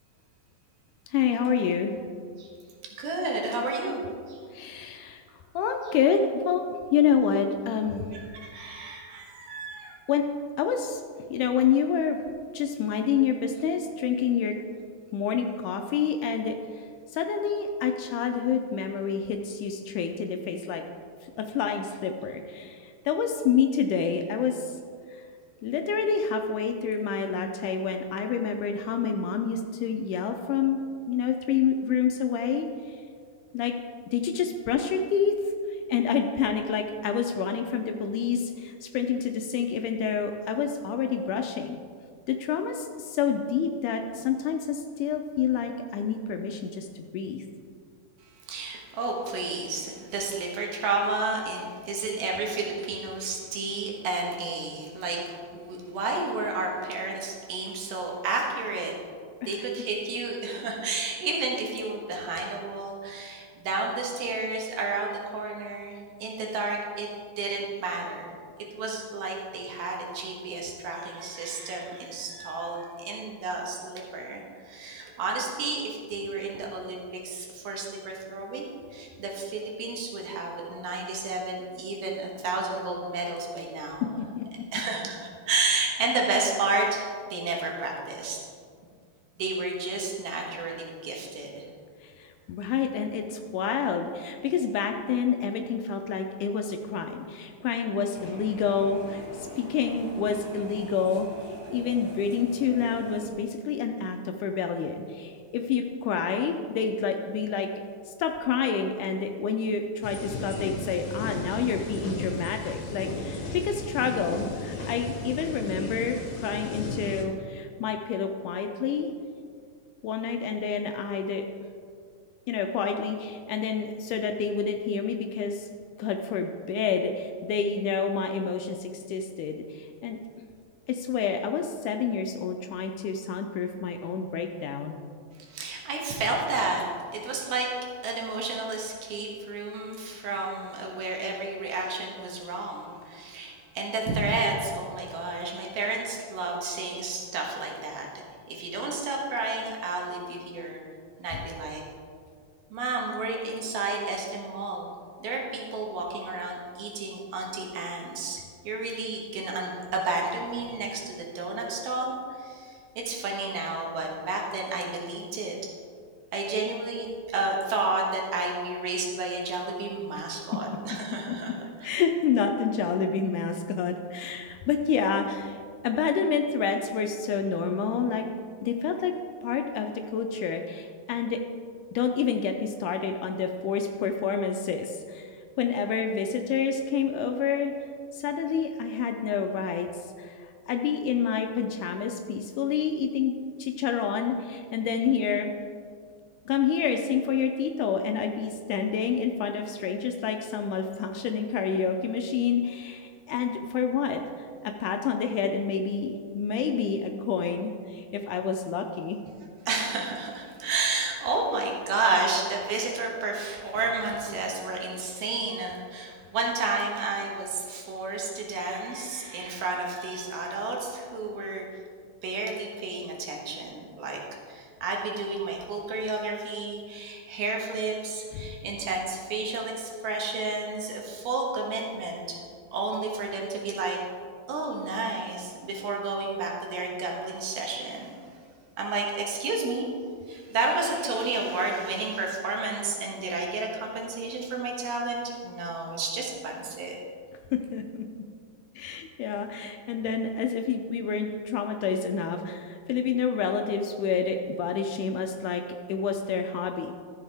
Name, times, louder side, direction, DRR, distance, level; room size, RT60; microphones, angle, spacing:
voice 1, 1.1-1.9 4.5-5.2 5.6-6.6 6.9-8.1 10.1-10.3 10.6-11.0 11.3-12.2 12.5-14.5 15.1-16.9 17.1-20.8 21.4-24.7 25.1-25.2 25.6-30.8 31.1-33.0 33.5-33.7 34.1-35.3 35.9-41.8 42.3-46.9 47.1-47.4 59.4-59.7 84.2-84.5 92.0-101.3 101.7-107.7 108.2-116.2 116.4-119.1 120.0-121.4 122.5-125.7 126.0-130.2 130.9-135.0 171.8-175.6 175.8-178.3 178.6-179.1 179.4-181.4 182.0-187.7 188.1-189.9 190.2-195.5 196.5-209.2 228.3-228.5 247.7-248.2 248.8-255.6 255.9-256.9, left 7 dB, 90° left, 5 dB, 1.8 m, -28 dB
voice 2, 3.0-4.4 8.1-10.0 48.5-58.9 59.5-67.1 67.4-68.3 68.7-84.3 84.7-88.4 89.4-91.7 135.5-136.8 137.1-137.7 138.0-148.1 148.5-150.8 151.2-151.8 152.7-154.9 155.2-158.4 158.6-165.5 166.3-167.1 167.3-171.5 171.8-171.9 209.7-221.7 222.2-224.2 224.5-232.4 232.7-234.0 234.5-238.2 238.8-239.9 240.3-247.0, right 3 dB, 85° right, 0 dB, 3.2 m, -31 dB
sound 1, 98.1-103.3, equal, 35° right, 0.4 m, -43 dB
sound 2, 110.0-117.2, left 3 dB, 65° left, 2.1 m, -35 dB
13.5 x 7.2 x 3.4 m, 2.1 s
omnidirectional pair, 4.2 m